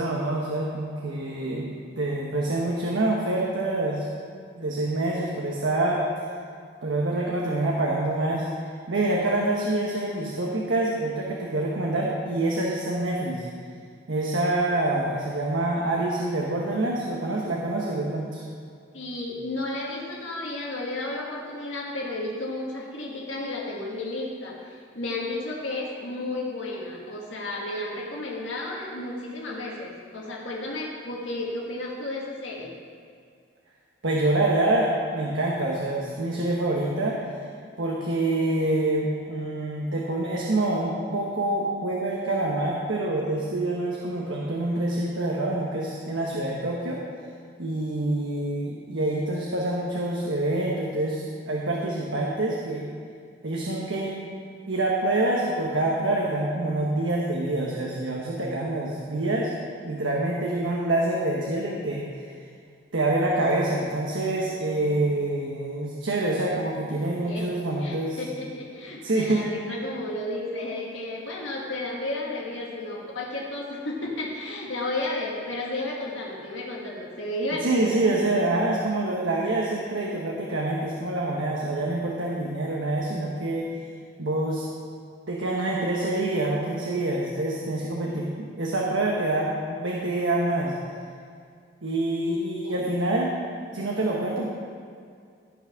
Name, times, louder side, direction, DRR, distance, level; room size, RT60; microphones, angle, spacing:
voice 1, 0.0-4.1 4.5-6.0 6.8-8.5 8.9-13.5 14.1-18.4 34.0-37.2 37.8-47.0 47.6-52.9 53.4-54.1 54.7-59.5 59.8-62.3 62.9-68.2 69.0-69.5 77.6-83.7 84.2-84.6 85.3-90.7 91.8-93.4 93.7-94.5, right 2 dB, 85° right, -2 dB, 1.2 m, -26 dB
voice 2, 18.9-32.7 67.0-67.5 67.8-78.0 92.6-93.2, left 2 dB, 85° left, -3 dB, 1.8 m, -33 dB
13.5 x 6.2 x 5.8 m, 2.3 s
head